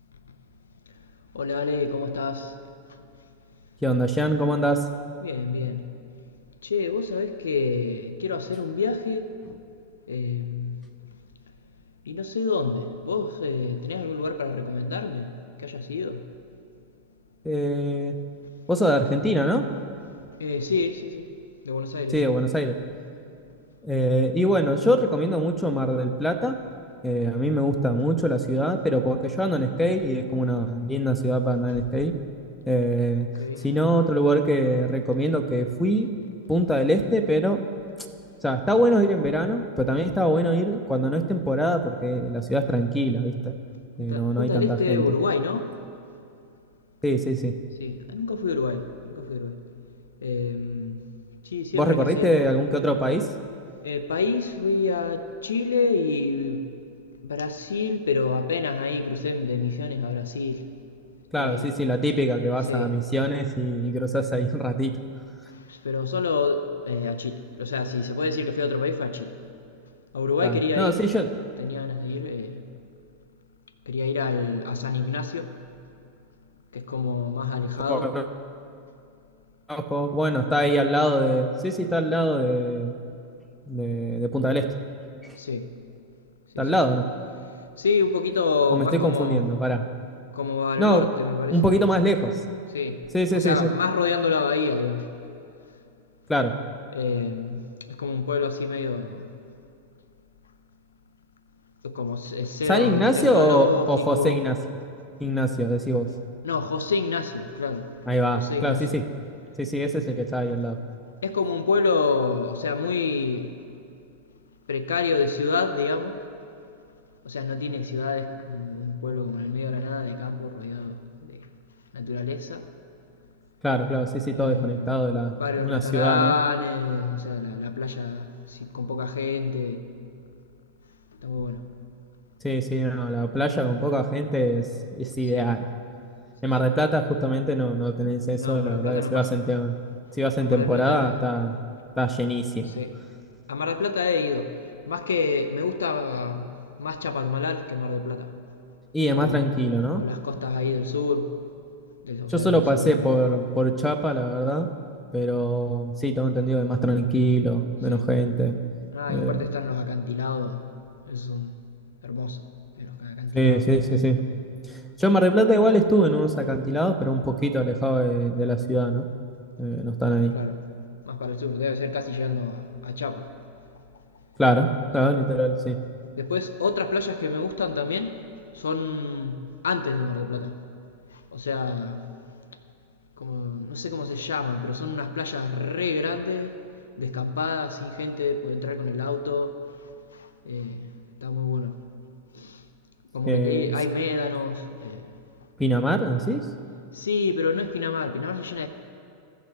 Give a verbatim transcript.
Hola, Ale, ¿cómo estás? ¿Qué onda, Jan? ¿Cómo andás? Bien, bien. Che, vos sabés que quiero hacer un viaje eh, y no sé dónde. ¿Vos eh, tenés algún lugar para recomendarme que hayas ido? Eh, vos sos de Argentina, ¿no? Eh, sí, sí, sí, de Buenos Aires. Sí, de Buenos Aires. Eh, y bueno, yo recomiendo mucho Mar del Plata. Eh, a mí me gusta mucho la ciudad, pero porque yo ando en skate y es como una linda ciudad para andar en skate. Ok, Eh, si no, otro lugar que recomiendo que fui, Punta del Este, pero, o sea, está bueno ir en verano, pero también está bueno ir cuando no es temporada porque la ciudad es tranquila, ¿viste? Eh, está no, no hay Punta del tanta Este de gente. Uruguay, ¿no? Sí, sí, sí. Sí, ah, nunca fui a Uruguay, nunca fui a Uruguay. Eh, sí, ¿Vos siempre quise. recorriste algún que otro país? Eh, país, fui a Chile y Brasil, pero apenas ahí crucé de Misiones a Brasil. Claro, sí, sí, la típica que vas a Sí, Misiones y, y cruzas ahí un ratito. pero solo eh, a Chile. O sea, si se puede decir que fui a otro país, fue a Chile. A Uruguay Claro. quería No, sí, yo. ir, tenía ganas de ir, eh, quería ir al- a San Ignacio, que es como más alejado. Conozco, bueno, está ahí al lado de. Sí, sí, está al lado de, de, de Punta del Este. Sí, Está sí, al lado, sí. ¿no? Sí, un O poquito me más estoy confundiendo, como, pará. como al norte, me No, un parece. poquito más lejos. Sí, Sí, o sí, sí, sea, sí. más rodeando la bahía, digamos. Claro. Eh, es como un pueblo así medio de- como ce- ¿San cerca, Ignacio cerca a o, o los José Ignacio. Ignacio? Ignacio, decís vos. No, José Ignacio, claro. Ahí va. José Claro, sí, Ignacio. sí. Sí, sí, ese es el que está ahí al lado. Es como un pueblo, o sea, muy precario de ciudad, digamos. O sea, no tiene ciudades, un pueblo como en el medio de la nada, de campo, rodeado de naturaleza. Claro, claro, sí, sí, todo desconectado de la, Varios una ciudad, ¿no? restaurantes, o sea, la, la playa sí, con poca gente. Está muy bueno. Sí, sí, no, no, la playa con poca gente es, es ideal. En Mar del Plata justamente no, no tenés No, eso, Mar la del verdad que Plata si vas en, no. tem- si vas en Mar del Plata temporada no. está, está llenísimo. Sí. A Mar del Plata he ido. Más que me gusta más Chapadmalal que Mar del Plata. Y es más tranquilo, Las ¿no? costas ahí del sur, del, o Yo sea, del solo pasé sur. por, por Chapa, la verdad, pero sí, tengo entendido que es más tranquilo, menos Sí. gente. Ah, y aparte Eh, están los acantilados. Esos son hermosos. Los sí, acantilados. sí, sí, sí. Yo en Mar del Plata igual estuve en unos acantilados, pero un poquito alejado de, de la ciudad, ¿no? Eh, no están ahí. Claro. Más para el sur. Debe ser casi llegando a, a Chapa. Claro, claro, literal, sí. Después, otras playas que me gustan también son antes de Mar del Plata. O sea, como, no sé cómo se llaman, pero son unas playas re grandes, descampadas, sin gente, puede entrar con el auto. eh, está muy bueno. Como que te- Eh, hay médanos. eh. ¿Pinamar, decís? Sí, pero no es Pinamar. Pinamar se llena de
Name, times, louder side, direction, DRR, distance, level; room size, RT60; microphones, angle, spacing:
voice 1, 1.3-2.5 5.2-5.8 6.6-9.3 10.1-10.8 12.1-15.3 15.6-16.2 20.4-21.3 21.6-22.2 33.3-33.7 44.1-45.7 47.8-48.8 49.2-49.6 50.2-51.0 51.5-52.3 53.8-56.6 57.2-60.6 61.4-61.7 62.7-62.9 65.7-69.3 70.1-71.0 71.6-72.6 73.9-75.5 76.7-78.1 85.4-85.7 86.5-87.0 87.8-89.5 90.3-91.8 92.7-93.0 93.3-95.1 96.9-97.6 97.9-99.3 101.8-104.4 106.4-107.9 108.3-109.0 111.2-113.5 114.7-116.2 117.2-121.4 121.9-122.6 124.3-129.8 131.2-131.6 133.4-133.6 135.2-135.5 136.4-136.7 138.4-139.3 140.4-141.3 142.6-142.9 143.5-144.5 144.9-148.3 149.1-149.5 150.0-151.3 152.0-153.2 157.9-158.1 158.9-160.7 161.1-161.6 162.0-162.5 162.8-164.1 170.3-170.6 171.1-173.3 175.1-175.2 176.2-178.1 178.5-179.4 179.6-180.5 181.3-182.0 183.2-186.5 187.0-189.6 190.5-190.9 191.2-191.7 192.3-192.6 193.1-195.1 196.9-198.7, left 5 dB, 70° left, 11 dB, 0.4 m, -27 dB
voice 2, 3.8-4.8 17.4-18.1 18.7-19.7 22.1-22.8 23.8-26.6 27.0-32.1 32.7-33.3 33.6-36.1 36.5-37.6 38.4-43.5 44.0-45.0 47.0-47.5 51.7-53.3 61.3-65.0 70.4-71.3 77.9-78.2 79.7-82.9 83.7-84.7 86.6-87.0 88.7-89.9 90.8-91.0 91.5-92.3 93.1-93.7 96.3-96.5 102.7-104.5 105.2-106.1 108.1-109.0 109.6-110.8 123.6-126.3 132.4-134.7 135.0-135.6 136.4-139.7 140.1-141.5 142.0-142.7 148.9-150.0 152.3-154.7 155.1-158.6 159.1-159.4 163.3-164.2 164.7-169.0 169.6-170.4 174.4-175.8 193.3-193.7 195.6-196.5, right 1 dB, 5° left, 7 dB, 0.7 m, -23 dB
16.0 x 6.6 x 3.2 m, 2.5 s
figure-of-eight pair, 90°, 0 cm